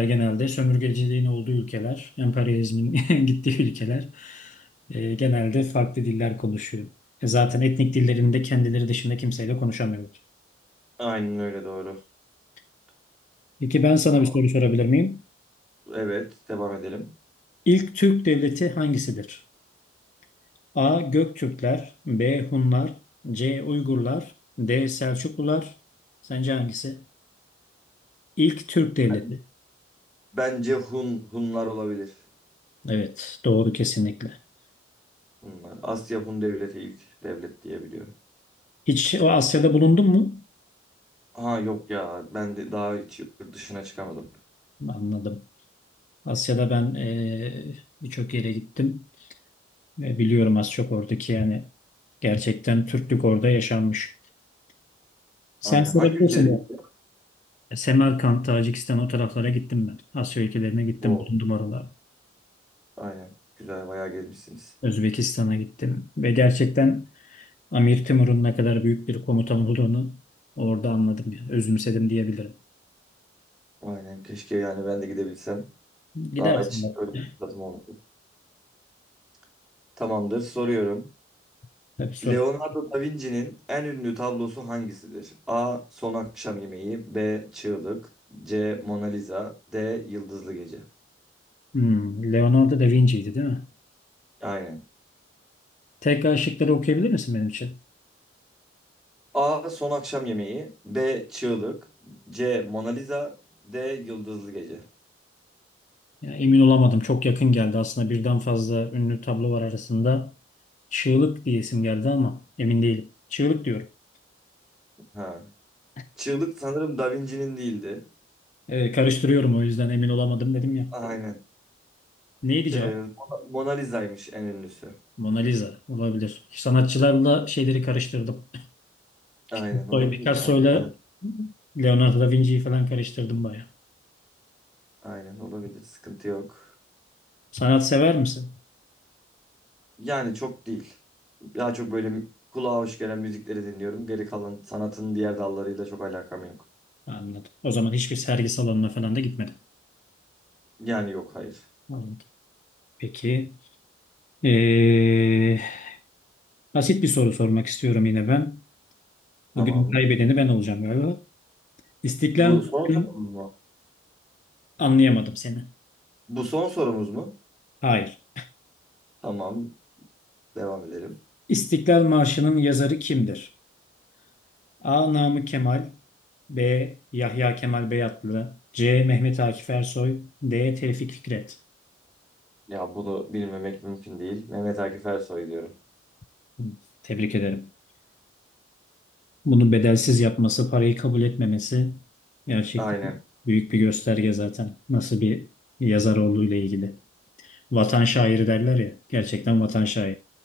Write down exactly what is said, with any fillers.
Genelde sömürgeciliğin olduğu ülkeler, emperyalizmin gittiği ülkeler e, genelde farklı diller konuşuyor. E, zaten etnik dillerinde kendileri dışında kimseyle konuşamıyorlar. Aynen öyle, doğru. Peki ben sana bir soru sorabilir miyim? Evet, devam edelim. İlk Türk devleti hangisidir? A. Göktürkler, B. Hunlar, C. Uygurlar, D. Selçuklular. Sence hangisi? İlk Türk devleti. Bence Hun, Hunlar olabilir. Evet, doğru kesinlikle. Hunlar. Asya Hun devleti ilk devlet diye biliyorum. Hiç o Asya'da bulundun mu? Ha yok ya, ben de daha hiç yurt dışına çıkamadım. Anladım. Asya'da ben eee, birçok yere gittim ve biliyorum az çok oradaki yani gerçekten Türklük orada yaşanmış. Sen Aynen. Hangi sorabilirsin ülke? de. Semerkant, Tacikistan o taraflara gittim ben. Asya ülkelerine gittim, O bulundum oralarda. aynen. Güzel, bayağı gezmişsiniz. Özbekistan'a gittim ve gerçekten Amir Timur'un ne kadar büyük bir komutan olduğunu orada anladım yani. Özümsedim diyebilirim. Aynen. Keşke yani ben de gidebilsem. Daha Gidersin hiç bak. öyle bir fırsatım olmadı. Tamamdır. Soruyorum. Hep sor. Leonardo da Vinci'nin en ünlü tablosu hangisidir? A. Son Akşam Yemeği, B. Çığlık, C. Mona Lisa, D. Yıldızlı Gece. Hmm, Leonardo da Vinci'ydi değil mi? Aynen. Tekrar şıkları okuyabilir misin benim için? A. Son Akşam Yemeği, B. Çığlık, C. Mona Lisa, D. Yıldızlı Gece. Ya, emin olamadım. Çok yakın geldi aslında. Birden fazla ünlü tablo var arasında. Çığlık diye isim geldi ama emin değilim. Çığlık diyorum. Ha. Çığlık sanırım Da Vinci'nin değildi. Evet, karıştırıyorum o yüzden emin olamadım dedim ya. Aynen. Neydi Ee, cevap? Mona Mona Lisa'ymış en ünlüsü. Mona Lisa olabilir. Sanatçılarla şeyleri karıştırdım. Aynen, Picasso'yu onu Picasso'yla kullandım. Leonardo da Vinci'yi falan karıştırdım baya. Aynen, olabilir. Sıkıntı yok. Sanat sever misin? Yani çok değil. Daha çok böyle kulağa hoş gelen müzikleri dinliyorum. Geri kalan sanatın diğer dallarıyla çok alakam yok. Anladım. O zaman hiçbir sergi salonuna falan da gitmedim. Yani yok, hayır. Anladım. Peki. Ee, basit bir soru sormak istiyorum yine ben. Bugün Tamam. kaybedeni ben olacağım galiba. İstiklal Bu son Marşı sorumuz mu? anlayamadım seni. Bu son sorumuz mu? Hayır. Tamam. Devam edelim. İstiklal Marşı'nın yazarı kimdir? A. Namık Kemal, B. Yahya Kemal Beyatlı, C. Mehmet Akif Ersoy, D. Tevfik Fikret. Ya bunu bilmemek mümkün değil. Mehmet Akif Ersoy diyorum. Tebrik ederim. Bunu bedelsiz yapması, parayı kabul etmemesi gerçekten Aynen. büyük bir gösterge zaten. Nasıl bir yazar olduğu ile ilgili. Vatan şairi derler ya. Gerçekten vatan şairi.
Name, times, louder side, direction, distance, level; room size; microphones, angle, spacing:
voice 1, 0.0-6.9 7.2-10.1 13.6-15.2 17.7-19.4 20.7-23.0 23.2-24.3 24.6-25.7 26.3-27.0 28.4-29.4 32.8-34.4 38.9-40.4 44.8-45.4 46.3-49.3 50.0-51.6 52.2-54.1 55.6-56.6 57.7-61.9 64.8-70.2 70.6-72.5 76.1-77.3 82.0-82.4 91.7-93.7 96.0-97.7 106.2-110.3 110.9-113.9 116.0-116.1 118.7-120.9 122.4-122.9 125.2-128.7 129.7-130.9 131.2-133.7 137.5-138.5 147.1-149.5 151.9-152.2 153.0-153.5 154.4-156.0 156.7-158.6 159.6-161.2 162.0-163.1 164.8-165.7 167.8-168.5 171.5-173.5 174.8-175.9 176.5-181.6 186.6-186.8 187.0-187.7 189.4-192.0 192.5-193.1 193.5-195.5 195.8-197.0 197.4-200.2, left 3 dB, 40° left, 0.5 m, -22 dB
voice 2, 11.0-12.0 15.9-17.1 30.3-32.1 35.4-37.0 37.2-38.1 41.3-44.3 55.6-56.6 61.0-61.3 63.0-63.3 63.6-64.7 73.8-75.7 76.4-78.0 80.0-81.1 82.2-90.8 94.4-94.8 99.3-103.3 103.6-104.8 115.1-115.5 116.2-118.1 120.9-121.4 122.7-124.9 129.5-130.9 135.0-136.7 140.0-140.9 141.4-146.5 150.8-151.6 159.6-160.0 162.4-163.5 166.3-167.3 169.2-169.7 170.6-171.2 182.7-185.7 192.8-193.2, equal, ahead, 3.5 m, -30 dB
12.0 x 7.3 x 3.3 m
head